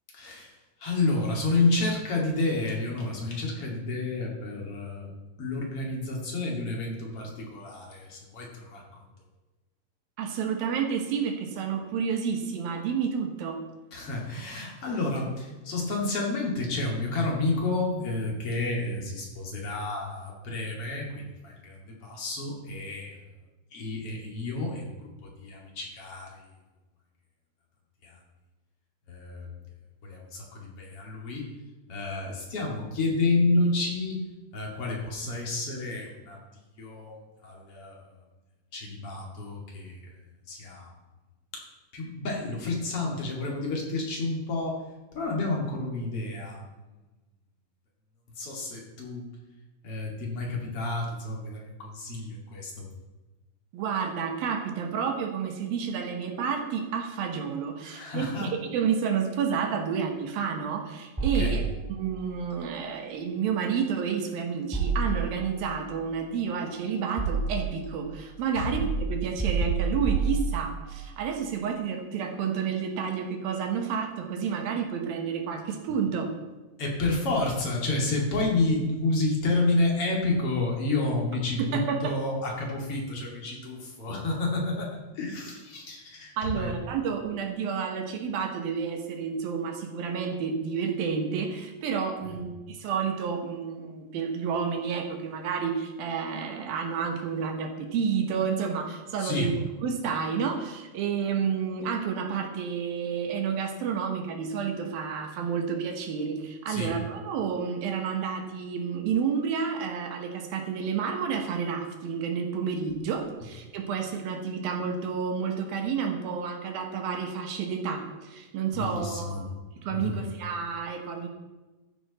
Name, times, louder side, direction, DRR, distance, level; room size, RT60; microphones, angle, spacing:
voice 1, 0.1-0.5 0.8-5.1 5.4-8.8 13.9-23.2 23.7-25.1 25.4-26.3 28.0-28.2 29.1-29.5 30.0-31.4 31.9-34.2 34.5-36.4 36.8-37.2 37.4-37.9 38.7-40.0 40.5-40.9 41.5-41.7 41.9-44.8 45.1-46.6 48.4-49.2 49.8-52.9 57.8-58.5 61.3-61.6 68.6-68.7 76.8-84.9 85.2-86.7 99.2-99.5 106.7-106.9 118.8-119.4 119.9-120.2, left 2 dB, 40° left, -1 dB, 2.7 m, -30 dB
voice 2, 10.2-13.6 53.7-61.6 61.9-76.3 81.6-82.2 86.4-99.5 99.8-119.4 119.8-121.3, right 6 dB, 70° right, 4 dB, 2.8 m, -30 dB
sound 1, 61.2-62.1 64.7-65.6 66.5-67.8 68.7-71.0, right 4 dB, 5° right, 1.6 m, -28 dB
14.0 x 10.5 x 4.2 m, 1.2 s
omnidirectional pair, 4.8 m